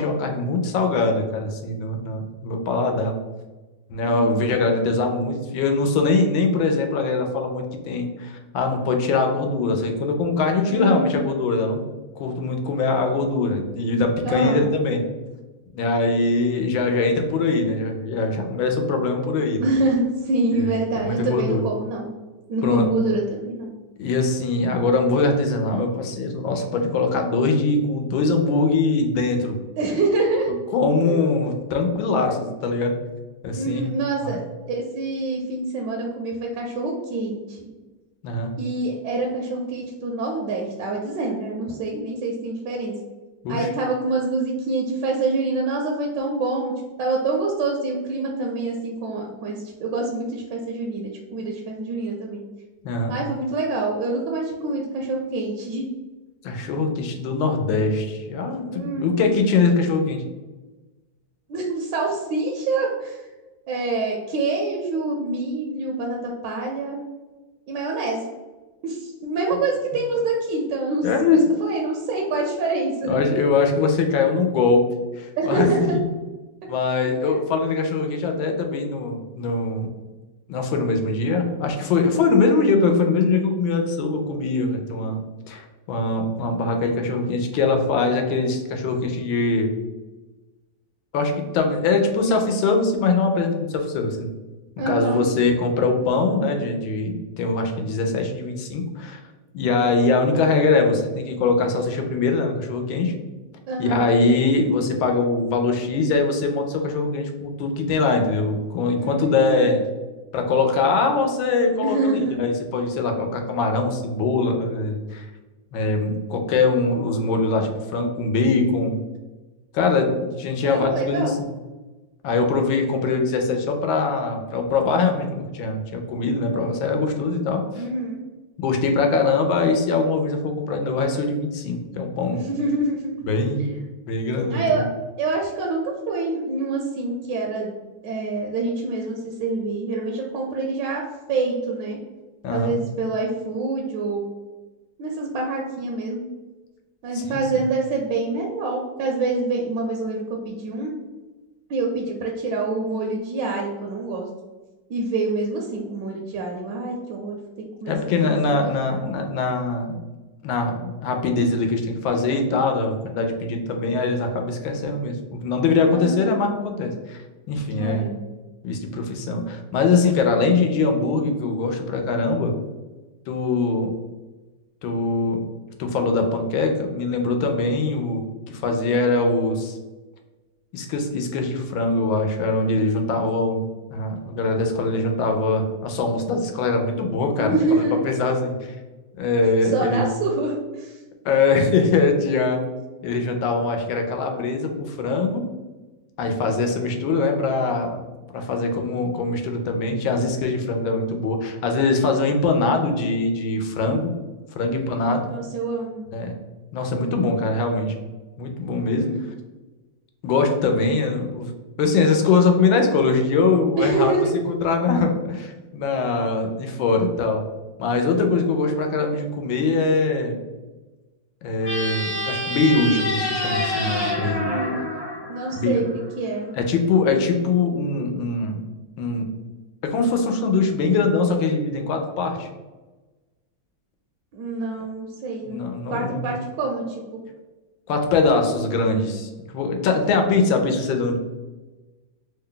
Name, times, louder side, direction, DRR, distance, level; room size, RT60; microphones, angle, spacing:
voice 1, 0.0-3.1 3.9-11.8 12.2-15.0 15.7-19.6 20.5-20.7 21.0-21.6 22.6-22.9 24.0-29.6 30.5-33.0 33.4-33.9 34.2-34.4 38.2-38.5 43.4-43.7 52.8-53.1 56.4-60.2 71.0-71.5 73.1-74.9 75.2-76.0 76.7-79.9 80.5-85.2 85.5-89.7 91.1-94.3 94.9-99.2 99.5-103.1 103.8-109.8 110.3-112.1 112.4-115.3 115.7-119.0 119.7-121.4 122.2-127.8 128.6-132.4 133.3-133.7 134.1-134.8 142.4-142.8 147.1-147.4 157.9-160.0 160.4-167.2 167.5-168.1 168.6-172.5 173.3-173.9 174.8-175.4 175.8-178.2 178.5-179.8 180.7-183.6 183.9-188.5 189.1-190.0 191.2-192.6 193.0-195.5 196.2-198.0 198.3-204.1 204.6-205.3 206.1-206.4 206.7-207.9 208.4-209.1 210.2-211.5 211.8-214.3 214.6-217.4 217.8-220.4 221.4-224.4 225.6-225.9 226.5-228.6 229.0-229.2 229.8-232.5 235.4-236.2 237.9-241.2, left 3 dB, 80° left, 4 dB, 1.3 m, -22 dB
voice 2, 4.0-4.6 10.7-11.2 14.2-14.6 19.6-22.1 22.5-23.7 29.8-30.5 31.0-31.2 33.5-37.7 38.6-42.9 43.5-46.7 47.0-52.4 53.1-55.9 58.7-59.1 61.5-63.2 63.7-67.0 67.7-68.2 68.8-71.1 71.3-73.2 75.4-75.9 77.3-77.4 94.8-95.3 103.7-104.1 109.0-109.7 111.8-112.4 120.6-121.4 127.8-128.3 132.3-133.2 133.6-133.8 134.5-134.8 135.2-137.8 138.0-141.0 141.3-142.0 142.5-144.2 145.0-146.2 147.0-151.0 151.7-154.3 154.9-157.4 157.8-157.9 158.2-159.1 165.9-166.5 167.7-168.1 187.4-188.0 189.7-191.0 204.7-204.9 205.3-206.0 208.9-209.1 213.8-214.3 224.4-224.8 225.3-225.9 226.2-226.5 234.3-235.6 235.9-237.2, right 3 dB, 75° right, 0 dB, 1.1 m, -26 dB
sound 1, 221.6-226.0, left 2 dB, 50° left, 1.1 m, -27 dB
3.5 x 2.2 x 3.7 m, 1.2 s
omnidirectional pair, 2.1 m